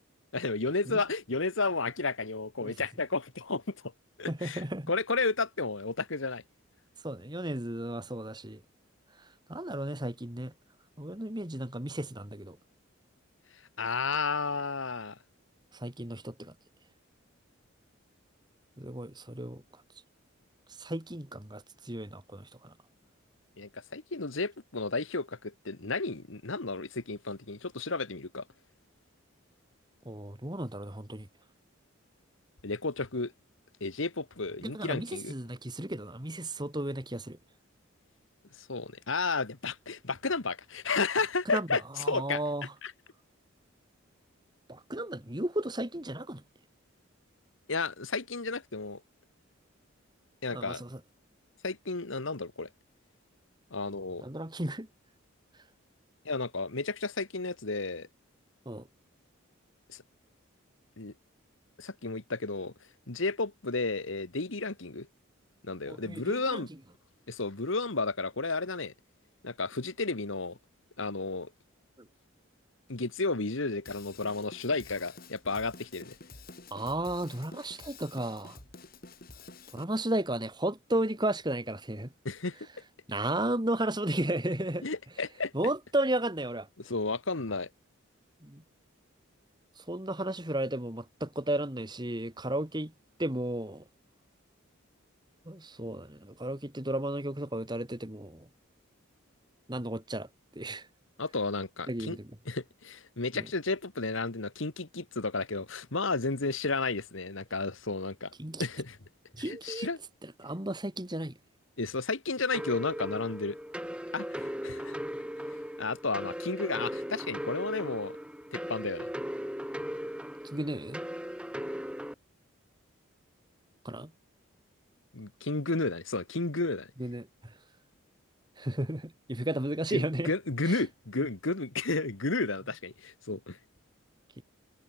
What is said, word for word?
でも米津は、米津はもう明らかにこうめちゃくちゃこう、ドーンと。これ、これ歌ってもオタクじゃない。そうね、米津はそうだし。なんだろうね、最近ね。俺のイメージなんかミセスなんだけど。あー。最近の人って感じ。すごい、それを感じ。最近感が強いのはこの人かな。なんか最近の J-ポップ の代表格って何、何だろう、世間一般的に。ちょっと調べてみるか。おどうなんだろうね、本当に。レコチョク、え、J-ポップ 人気ランキング。ミセスな気するけどな。ミセス相当上な気がする。そうね。あー、でバック、バックナンバーか。バックナンバーそうか。バックナンバー言うほど最近じゃなくない？いや、最近じゃなくても、いや、なんか、そうそう最近な、なんだろう、これ。あの、ランキングいや、なんか、めちゃくちゃ最近のやつで、うん。さ, さっきも言ったけど J-ポップ で、えー、デイリーランキングなんだよ。でブルーアンえそうブルーアンバーだからこれあれだね。なんかフジテレビのあの月曜日じゅうじからのドラマの主題歌がやっぱ上がってきてるね。あードラマ主題歌か。ドラマ主題歌はね本当に詳しくないからね。何の話もできない。本当に分かんない俺は。そう分かんない。そんな話振られても全く答えられないし、カラオケ行っても、そうだね。カラオケ行ってドラマの曲とか歌われてても、なんのこっちゃらっていう。あとはなんか、めちゃくちゃ J-ポップ で選んでるのはキンキキッズとかだけど、まあ全然知らないですね。なんか、そうなんか。キンキキッズってあんま最近じゃないよ。え、そう、最近じゃないけどなんか並んでる。あ、あとはまあ、キングが、あ、確かにこれもね、もう、鉄板だよね。キングヌーかなキングヌーだね。そうだ、キングヌーだね。グヌー。呼び方難しいよね。グ、グヌー。グ、グヌー。グヌーだな、確かに。そう。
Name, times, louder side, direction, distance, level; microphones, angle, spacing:
voice 1, 0.3-3.8 4.2-6.4 13.8-15.2 23.6-28.4 32.6-33.3 33.8-35.3 38.6-41.8 42.1-42.4 42.8-42.9 47.7-49.0 50.4-50.8 51.6-52.7 53.7-54.2 56.2-58.1 59.9-60.0 61.0-61.1 61.8-62.7 63.1-65.1 65.6-66.7 67.3-68.9 69.4-70.6 71.0-71.5 72.9-76.1 82.2-82.5 84.8-85.5 86.9-87.7 101.2-102.2 102.5-108.3 108.6-109.0 109.4-110.0 111.8-113.6 114.1-115.0 115.8-118.2 118.5-119.1 125.1-126.9 129.9-133.6, left 3 dB, 70° left, 1.6 m, -32 dB
voice 2, 4.3-4.9 7.0-8.6 9.2-10.5 11.0-12.6 15.7-16.5 18.8-19.8 20.8-22.7 30.1-31.3 34.6-37.4 41.2-42.7 44.7-46.4 50.5-51.0 54.2-54.9 58.7-58.9 65.9-66.7 72.0-72.1 76.7-78.6 79.7-82.1 83.1-84.9 85.5-86.7 88.4-88.6 89.8-92.9 93.2-93.8 95.5-98.5 99.7-100.3 100.6-100.9 101.9-102.4 103.3-103.5 108.4-108.6 109.3-109.9 110.2-111.4 120.5-121.0 123.8-124.1 127.0-127.5 128.6-130.3 130.6-130.8 134.4-134.5, right 1 dB, 20° right, 2.0 m, -34 dB
Drum kit / Drum, 73.8-79.8, left 3 dB, 45° left, 4.9 m, -50 dB
sound 1, 112.5-122.1, equal, 5° right, 3.5 m, -38 dB
head